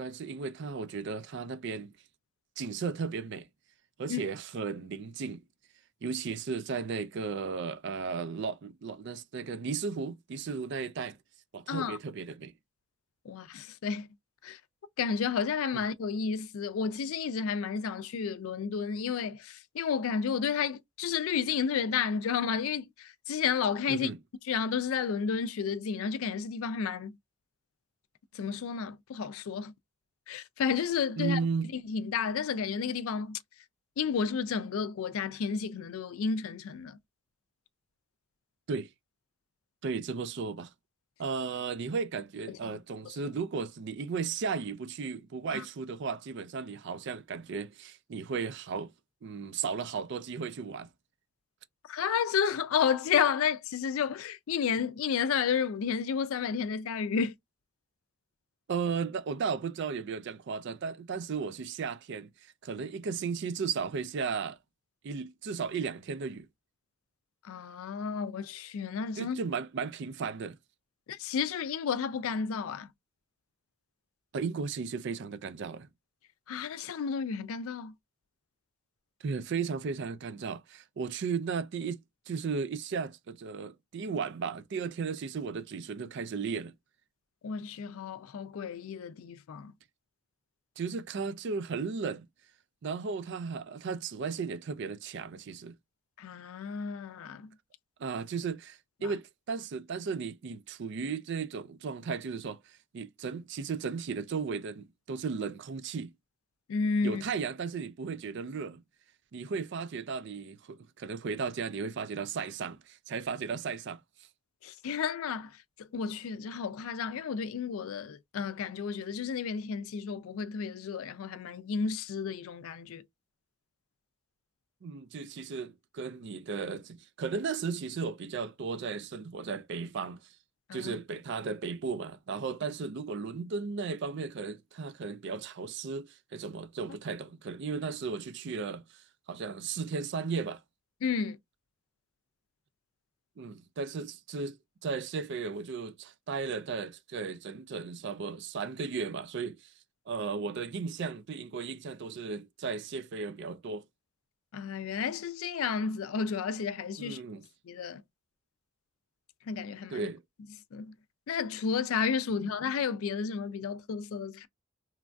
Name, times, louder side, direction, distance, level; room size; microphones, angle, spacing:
voice 1, 0.0-1.9 2.6-3.5 4.0-5.4 6.0-11.2 11.5-12.5 15.7-15.8 23.9-24.2 31.2-31.7 38.7-38.9 39.8-40.7 41.2-48.9 49.2-50.9 58.7-64.6 65.0-66.5 69.2-70.6 74.3-75.9 79.2-82.0 82.3-86.7 90.8-92.3 92.8-95.7 98.0-106.1 107.0-108.8 109.3-114.0 124.8-130.2 130.7-140.6 143.4-144.6 144.8-149.7 150.1-153.8 157.0-157.4 159.9-160.2 162.4-162.5, right 5 dB, 55° right, 0.4 m, -35 dB
voice 2, 11.7-12.0 13.3-14.1 14.4-14.6 15.0-24.1 24.5-27.2 28.3-29.7 30.3-31.4 31.7-33.4 34.0-37.0 42.5-42.8 45.5-45.6 51.9-57.3 67.4-69.4 71.1-72.9 76.5-77.9 87.4-89.7 96.2-97.5 106.7-107.2 114.6-115.5 115.8-123.0 130.7-130.9 141.0-141.4 154.5-157.2 157.7-158.0 159.5-160.1 160.7-160.9 161.3-164.5, left 6 dB, 75° left, 0.4 m, -32 dB
3.1 x 2.2 x 2.5 m
head